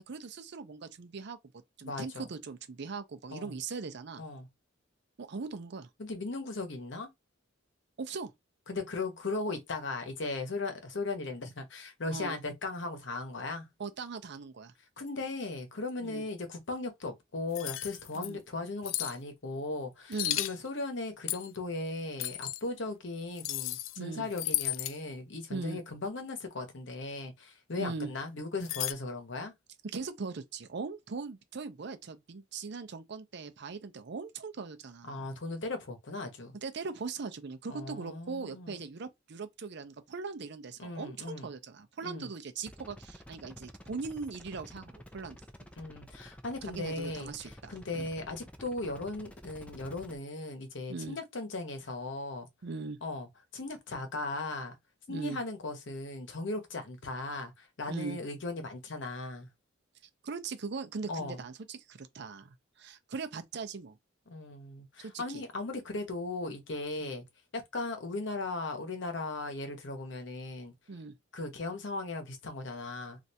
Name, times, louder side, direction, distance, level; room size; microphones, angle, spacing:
voice 1, 0.0-1.4 1.8-4.2 5.2-5.9 8.0-8.3 12.1-12.4 13.8-14.7 16.0-16.2 18.1-18.4 20.1-20.4 24.0-24.3 25.5-25.8 27.8-28.1 29.8-35.3 36.6-45.4 46.6-48.1 50.9-51.2 52.6-53.0 55.1-55.4 57.9-58.2 60.2-64.0 65.0-65.4 67.0-67.1 70.9-71.1, right 4 dB, 60° right, 0.5 m, -40 dB
voice 2, 1.8-2.2 3.3-3.6 4.2-4.5 6.0-7.1 8.7-13.7 15.0-29.5 35.1-36.6 37.7-38.8 40.8-41.5 42.0-42.3 45.8-52.5 53.0-53.3 53.5-54.8 55.1-59.5 61.1-61.4 64.3-67.2 67.5-70.7 71.3-73.2, left 3 dB, 65° left, 0.9 m, -37 dB
sound 1, 17.5-18.3 18.8-19.2 20.1-20.5 21.3-21.6 22.2-22.6 23.4-24.0 24.3-25.0 28.6-28.9, left 15 dB, 85° left, 0.3 m, -34 dB
sound 2, 42.6-50.2, equal, 5° left, 0.4 m, -51 dB
3.2 x 2.5 x 2.7 m
head